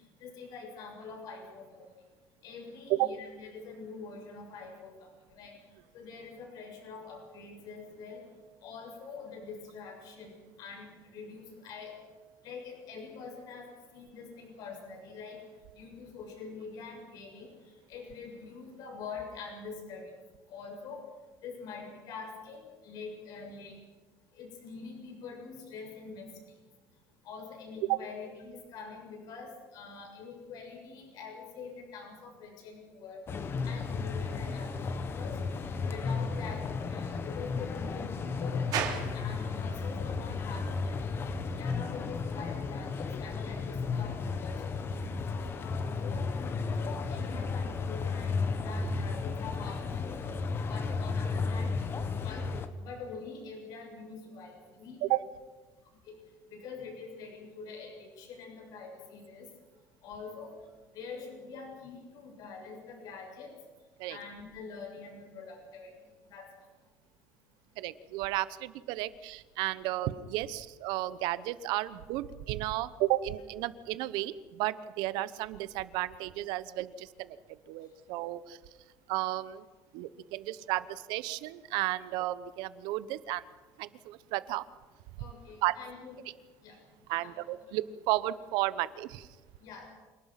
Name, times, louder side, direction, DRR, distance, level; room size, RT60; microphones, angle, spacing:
voice 1, 0.2-1.9 2.4-4.9 5.4-5.5 5.9-8.2 8.6-10.3 10.6-12.0 12.4-15.4 15.8-17.5 17.9-20.0 20.5-21.0 21.4-23.8 24.4-26.3 27.3-33.2 33.6-35.4 35.8-38.7 39.1-41.0 41.6-44.6 45.4-45.7 46.0-46.3 46.8-50.2 50.7-51.7 52.2-52.5 52.8-55.0 55.3-55.4 56.1-56.2 56.5-59.5 60.0-60.6 60.9-63.5 64.1-65.9 66.3-66.5 85.2-86.2 86.6-86.8 87.2-87.3 87.7-87.8 89.6-89.9, left 5 dB, 60° left, 2 dB, 7.0 m, -45 dB
sound 1, 33.3-52.7, left 4 dB, 30° left, 1.6 m, -34 dB
sound 2, 38.7-56.2, right 8 dB, 60° right, 3.5 m, -47 dB
voice 2, 67.8-77.4 77.7-78.6 79.1-79.6 79.9-83.4 83.8-84.6 85.6-85.7 87.1-89.3, right 16 dB, 85° right, 16 dB, 1.0 m, -33 dB
27.5 x 19.0 x 5.9 m, 1.3 s
cardioid pair, 150°, 7 cm